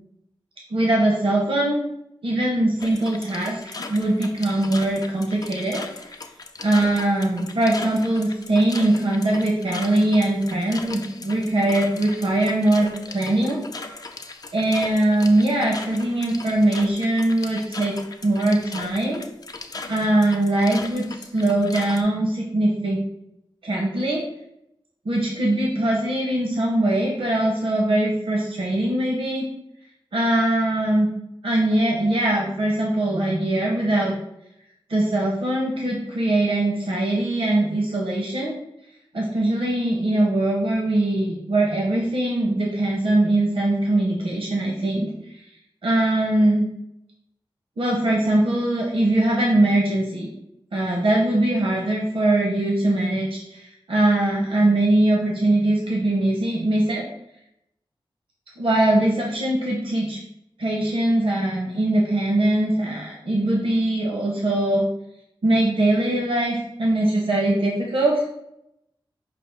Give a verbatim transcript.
Without a cell phone, even simple tasks would become more complicated. Um, for example, staying in contact with family and friends would require, require more planning. And yeah, accessing information would take more time. And life would slow down significantly, which could be positive in some way, but also very frustrating maybe. Um, and yeah, yeah, for example, a year without the cell phone could create anxiety and isolation, especially in a world where we where everything depends on instant communication, I think. Um, well, for example, if you have an emergency, uh, that would be harder for you to manage, uh, and many opportunities could be missing, missed. While this option could teach patience and independence, and it would be also make daily life unnecessarily difficult.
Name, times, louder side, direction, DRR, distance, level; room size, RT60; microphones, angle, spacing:
voice 1, 0.7-1.8 2.2-6.2 6.6-13.9 14.5-18.0 18.2-19.2 19.9-23.0 23.6-24.2 25.0-29.5 30.1-31.1 31.4-34.1 34.9-38.5 39.1-45.5 45.8-46.7 47.8-50.3 50.7-57.0 58.6-60.2 60.6-64.9 65.4-68.3, right 1 dB, 75° right, -2 dB, 0.8 m, -21 dB
sound 1, 2.8-22.0, left 3 dB, 45° left, 0.4 m, -38 dB
5.3 x 2.4 x 3.4 m, 0.80 s
wide cardioid pair, 90°, 9 cm